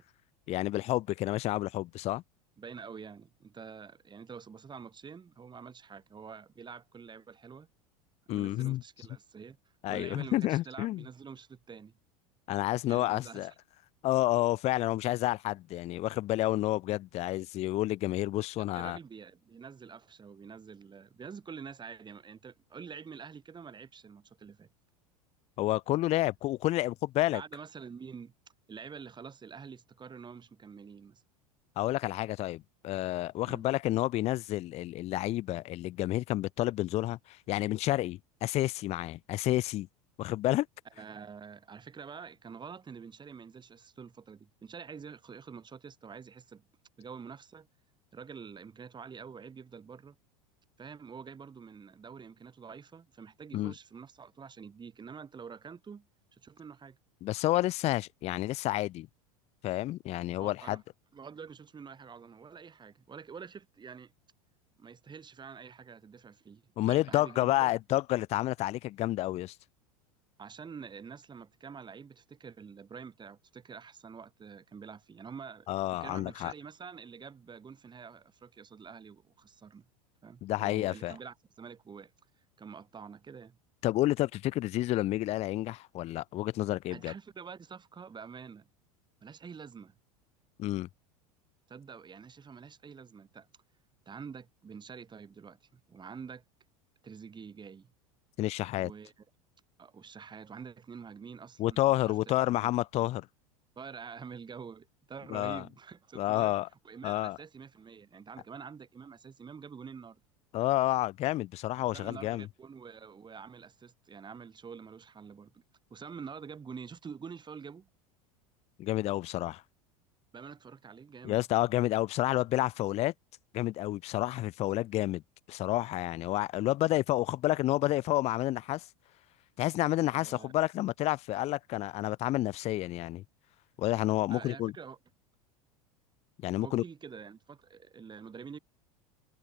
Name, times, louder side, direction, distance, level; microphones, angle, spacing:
voice 1, 0.5-2.2 8.3-8.8 9.8-11.0 12.5-13.5 14.0-19.0 25.6-27.4 31.8-39.9 40.2-40.7 53.5-53.7 57.2-59.1 59.6-60.8 66.8-69.5 75.7-76.5 80.4-81.1 83.8-87.1 90.6-90.9 98.4-98.9 101.6-103.3 105.3-105.6 106.1-106.7 107.0-107.4 110.5-112.5 118.8-119.6 121.2-123.1 123.5-125.2 125.5-128.8 129.6-133.2 133.8-134.7 136.4-136.8, left 16 dB, 35° left, 0.4 m, -30 dB
voice 2, 2.6-7.7 8.3-9.6 9.9-12.0 12.9-13.5 18.8-24.7 27.3-28.3 28.7-31.2 33.4-33.7 41.0-46.6 47.0-47.7 48.1-50.2 50.8-57.0 60.4-60.8 61.1-64.1 64.8-67.8 70.4-75.7 76.0-79.9 80.2-82.1 82.6-83.6 86.9-88.7 89.2-90.0 91.7-93.5 94.1-96.4 97.0-97.9 98.7-99.2 99.8-102.7 103.8-106.5 106.8-110.2 111.9-115.6 115.9-117.9 120.3-121.4 130.2-130.5 134.3-135.0 136.6-138.6, right 6 dB, 25° right, 4.2 m, -47 dB
hypercardioid pair, 85°, 19 cm